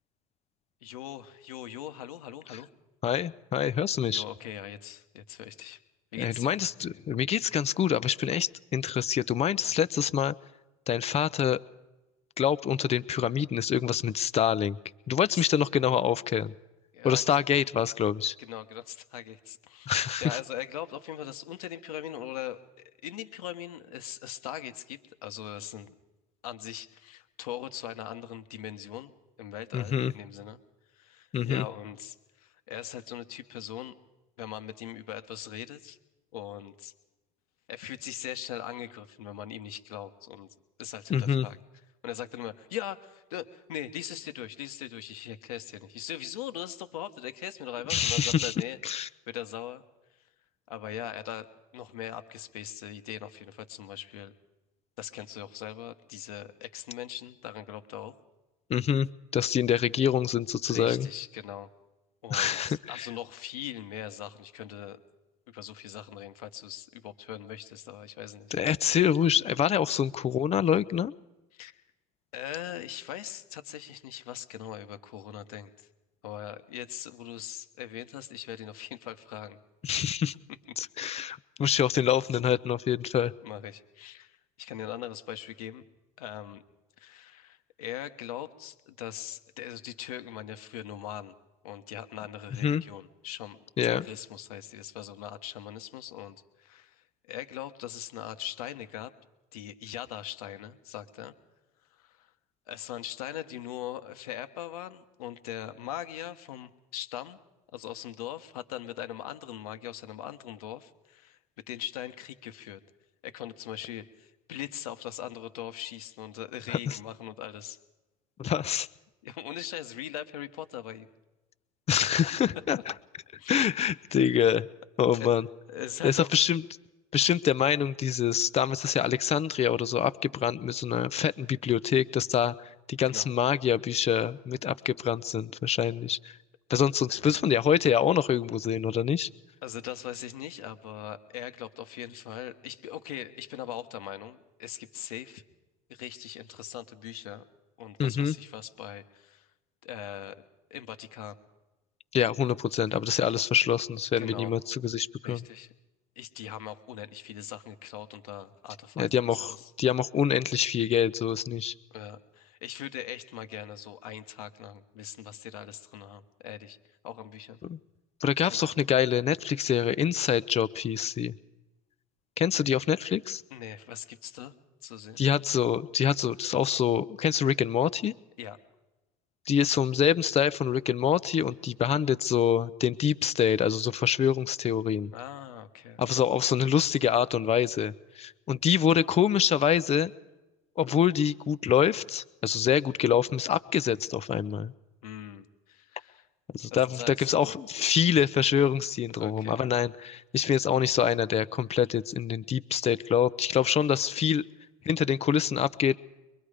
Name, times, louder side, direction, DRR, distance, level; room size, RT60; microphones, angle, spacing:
voice 1, 0.8-2.7 4.1-5.8 6.1-6.5 15.3-15.4 16.9-17.4 18.4-22.6 23.0-25.9 26.4-29.1 29.4-30.6 30.9-33.9 34.4-36.0 36.3-36.9 37.7-40.5 40.8-41.6 42.0-48.8 49.3-49.8 50.7-54.3 55.0-58.1 60.6-61.7 62.2-65.0 65.5-68.6 71.5-71.7 72.3-75.9 76.2-79.6 83.4-85.8 86.2-86.6 87.0-91.3 91.6-93.6 93.8-99.1 99.5-101.3 102.0-102.3 102.7-107.4 107.7-111.4 111.7-112.8 113.2-117.8 119.2-121.1 123.4-123.6 125.2-125.3 125.7-126.3 133.1-133.3 137.1-137.2 139.6-145.4 145.9-147.4 147.8-149.5 149.8-150.3 150.7-151.3 154.2-154.5 155.2-155.7 156.2-159.7 161.9-166.8 167.0-167.6 168.4-168.6 173.5-174.5 174.8-175.2 178.4-178.6 185.1-186.0 195.0-196.3 196.7-197.5 199.2-199.6, left 12 dB, 80° left, 10 dB, 1.3 m, -40 dB
voice 2, 3.0-4.2 6.2-10.3 10.9-11.6 12.4-14.8 15.1-16.5 17.0-18.4 19.9-20.4 29.7-30.1 31.3-31.7 41.1-41.5 47.9-48.5 48.8-49.1 58.7-61.1 62.3-63.1 68.5-71.1 79.8-80.3 80.8-83.3 92.6-92.8 93.8-94.0 116.7-117.0 118.4-118.9 121.9-122.8 123.5-124.7 125.0-125.5 126.0-126.6 127.1-132.5 132.9-136.3 136.7-139.3 148.0-148.4 152.1-155.4 159.0-161.7 167.6-167.8 168.2-171.3 172.4-173.4 175.2-178.1 179.5-185.1 186.0-190.1 190.8-194.7 196.5-204.4 204.8-206.0, left 9 dB, 35° left, 15 dB, 0.7 m, -26 dB
23.0 x 22.5 x 5.0 m, 1.1 s
hypercardioid pair, 80°, 19 cm